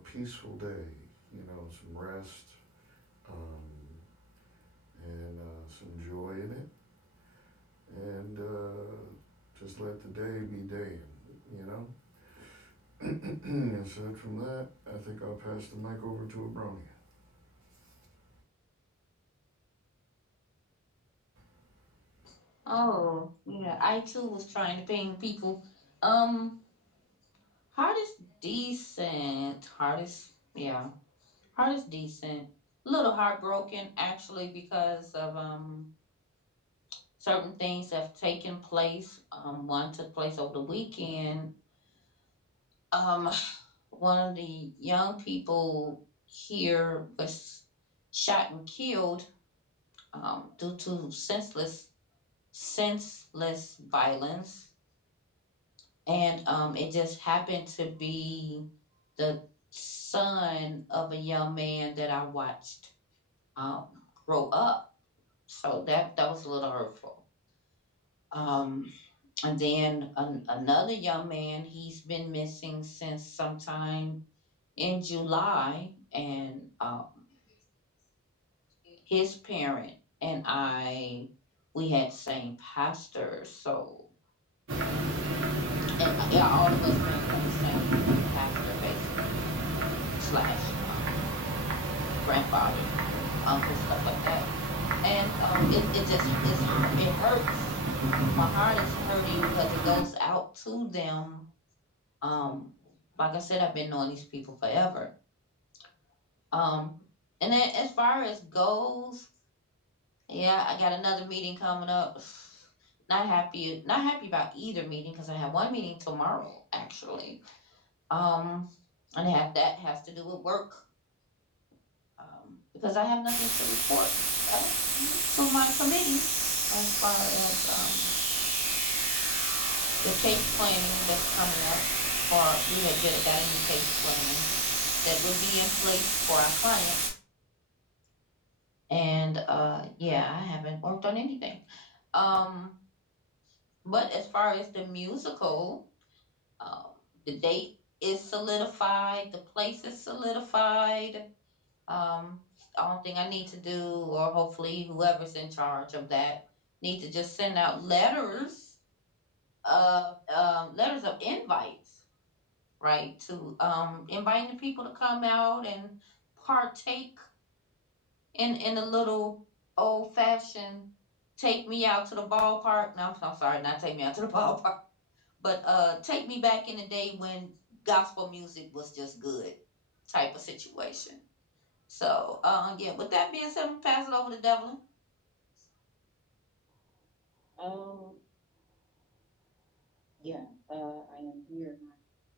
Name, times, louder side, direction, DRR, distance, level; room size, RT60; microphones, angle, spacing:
voice 1, 0.0-4.1 4.4-4.5 4.9-6.6 7.2-7.5 7.9-9.2 9.5-12.7 13.0-17.0 17.8-17.9, right 1 dB, 90° right, -1 dB, 1.2 m, -41 dB
voice 2, 22.7-25.5 26.0-26.5 27.7-28.1 28.4-30.3 30.5-30.9 31.6-32.4 32.8-35.8 37.2-39.9 40.2-41.5 42.9-43.6 44.0-45.9 46.3-47.6 48.1-49.2 50.1-51.8 52.5-54.6 56.1-58.6 59.2-59.3 59.7-62.7 63.6-63.8 64.3-64.8 65.5-66.9 68.3-69.0 69.4-74.1 74.8-77.0 78.9-79.9 80.2-81.2 81.7-84.0 86.0-88.0 88.3-89.4 90.2-91.0 92.3-94.4 95.0-97.8 98.4-101.4 102.2-102.6 103.2-105.1 106.5-106.9 107.4-109.2 110.3-112.6 113.1-117.6 118.1-118.7 119.1-120.8 122.2-122.5 122.8-124.1 124.5-126.2 126.7-128.1 130.0-131.8 132.3-134.4 135.0-137.1 138.9-141.9 142.1-142.7 143.8-145.8 146.6-146.7 147.3-147.7 148.0-149.3 149.6-151.2 151.9-152.4 152.7-156.3 156.8-158.6 159.6-161.7 162.8-165.9 166.4-167.0 168.4-169.3 169.8-170.8 171.4-174.7 175.4-177.5 177.9-179.5 180.1-181.1 181.9-184.8, left 2 dB, 75° left, 2 dB, 0.8 m, -30 dB
sound 1, 84.7-100.0, right 1 dB, 65° right, 0.6 m, -30 dB
sound 2, 123.3-137.1, right 3 dB, 30° right, 0.9 m, -29 dB
voice 3, 187.6-188.2 190.2-192.0, right 1 dB, 5° right, 0 dB, 0.6 m, -42 dB
2.7 x 2.4 x 2.3 m, 0.31 s
head